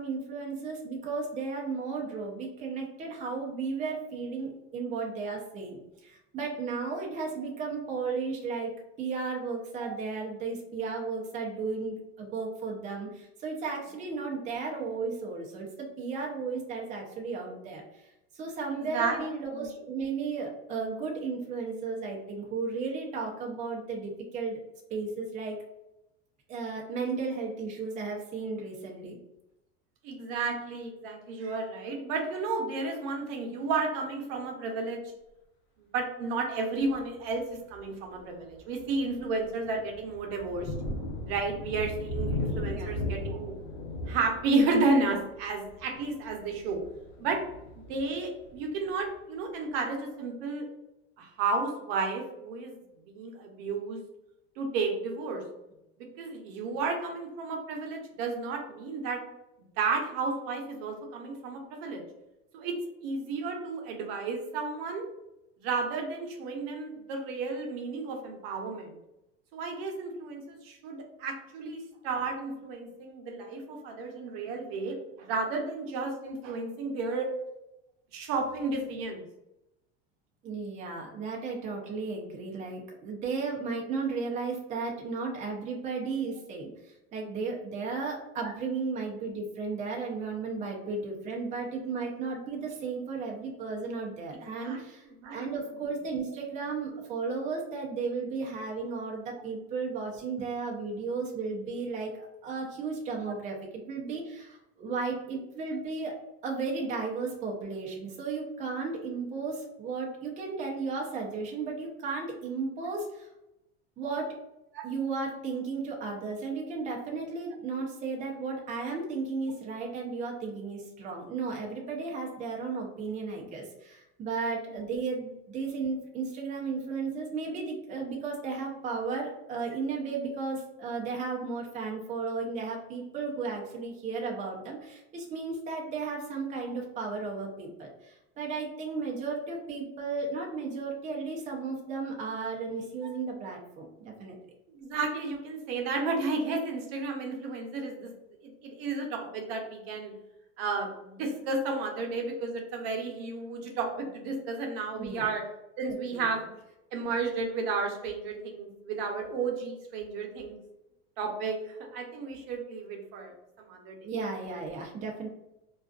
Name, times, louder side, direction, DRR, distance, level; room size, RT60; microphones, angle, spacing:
voice 1, 0.0-18.1 18.3-24.6 24.9-25.6 26.5-29.2 42.7-43.0 80.4-113.3 114.0-114.3 114.8-144.4 154.9-155.3 155.9-156.3 164.0-165.3, right 4 dB, 25° right, 0 dB, 0.5 m, -34 dB
voice 2, 18.8-19.3 19.5-19.7 30.0-35.1 35.9-40.7 41.3-43.6 44.1-46.8 47.2-47.4 47.9-50.7 51.2-52.7 53.1-54.0 54.6-55.4 56.2-59.2 59.8-62.0 62.5-62.8 63.0-65.1 65.6-69.0 69.5-77.3 78.1-79.2 88.4-88.5 94.3-94.8 95.2-95.4 114.7-114.8 124.9-125.0 144.7-148.1 148.6-150.1 150.6-155.4 155.8-156.4 156.9-160.6 161.2-163.3 163.6-164.1, right 3 dB, 70° right, 3 dB, 0.7 m, -32 dB
Thunder, 36.8-37.1 37.7-37.8 38.3-48.8, left 1 dB, 90° left, 0.8 m, -37 dB
2.4 x 2.2 x 2.3 m, 0.89 s
supercardioid pair, 130°, 31 cm